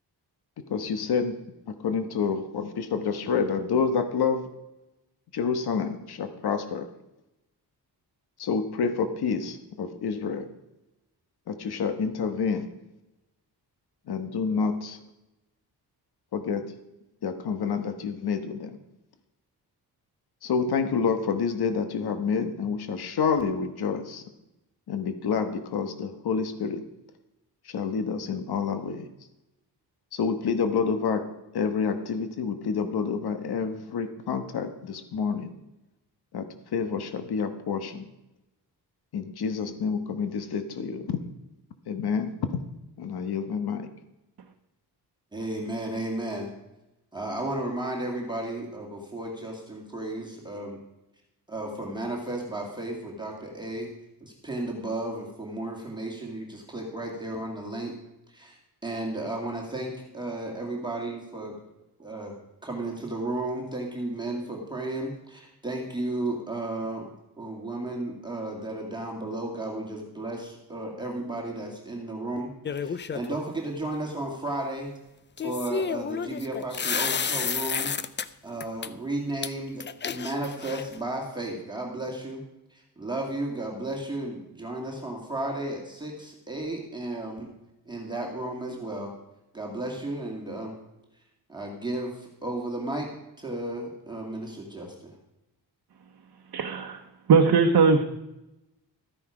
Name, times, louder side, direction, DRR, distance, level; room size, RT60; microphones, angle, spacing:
voice 1, 0.7-1.4 1.7-4.4 5.3-6.9 8.4-10.4 11.5-12.7 14.1-15.0 16.3-16.6 17.2-18.8 20.4-24.2 24.9-26.8 27.6-29.1 30.1-31.2 31.5-35.5 36.3-36.5 36.7-38.0 39.1-41.2 41.9-42.3 43.0-43.9, left 5 dB, 65° left, 9 dB, 1.3 m, -28 dB
voice 2, 45.3-46.5 47.1-50.8 51.5-53.9 54.2-57.9 58.3-61.6 62.0-62.3 62.6-67.1 67.4-74.9 75.4-77.9 78.4-82.4 82.7-87.5 87.9-89.1 89.5-90.8 91.5-93.1 93.4-95.2, right 2 dB, 10° right, -1 dB, 2.2 m, -34 dB
sound 1, 72.6-73.4 75.4-78.3 78.6-78.9 79.4-79.5 79.8-81.0, left 6 dB, 30° left, 0.5 m, -30 dB
voice 3, 96.5-97.0 97.3-98.0, right 5 dB, 60° right, 2 dB, 1.1 m, -19 dB
13.5 x 9.8 x 4.9 m, 0.94 s
wide cardioid pair, 150°, 41 cm